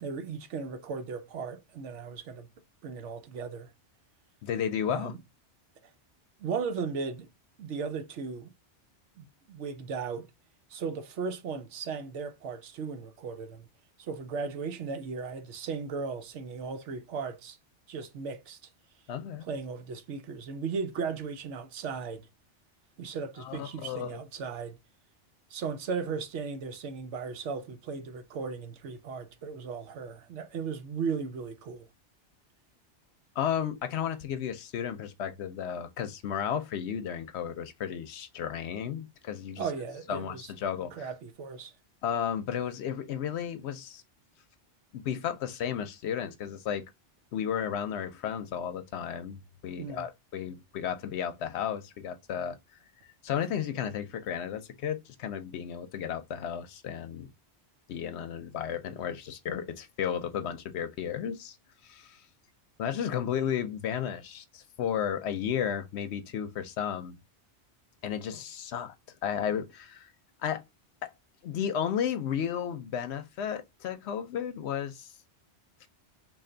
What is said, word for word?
They were each going to record their part, and then I was going to bring it all together. Did they do well? Um, one of them did. The other two wigged out. So the first one sang their parts too and recorded them. So for graduation that year, I had the same girl singing all three parts, just mixed, okay. playing over the speakers. And we did graduation outside. We set up this big, huge uh, thing outside. So instead of her standing there singing by herself, we played the recording in three parts, but it was all her. And it was really, really cool. Um, I kind of wanted to give you a student perspective, though, because morale for you during COVID was pretty strained because you just oh, yeah, had so much to juggle. Crappy for us. Um, but it was it, it really was. We felt the same as students because it's like we were around our friends all the time. We mm. got we we got to be out the house. We got to so many things you kind of take for granted as a kid. Just kind of being able to get out the house and be in an environment where it's just your it's filled with a bunch of your peers. That's just completely vanished for a year, maybe two for some, and it just sucked. I, I, I, I the only real benefit to COVID was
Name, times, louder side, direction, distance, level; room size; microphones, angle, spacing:
voice 1, 0.0-2.5 2.8-3.7 4.9-5.2 6.4-7.3 7.6-8.5 9.2-10.3 10.7-13.7 14.0-17.6 17.9-18.6 19.4-22.3 23.0-24.8 25.5-31.9 39.6-40.5 40.9-41.7 49.8-50.1, right 5 dB, 80° right, 1.0 m, -36 dB
voice 2, 4.4-5.2 19.1-19.5 23.4-24.2 33.4-39.6 40.1-41.1 42.0-44.0 44.9-46.8 47.3-49.4 49.6-52.6 53.2-57.3 57.9-61.6 61.8-62.2 62.8-67.2 68.0-68.9 69.2-70.1 70.4-70.6 71.0-71.1 71.4-75.1 75.8-75.9, left 8 dB, 70° left, 0.8 m, -33 dB
3.3 x 2.5 x 3.7 m
omnidirectional pair, 1.2 m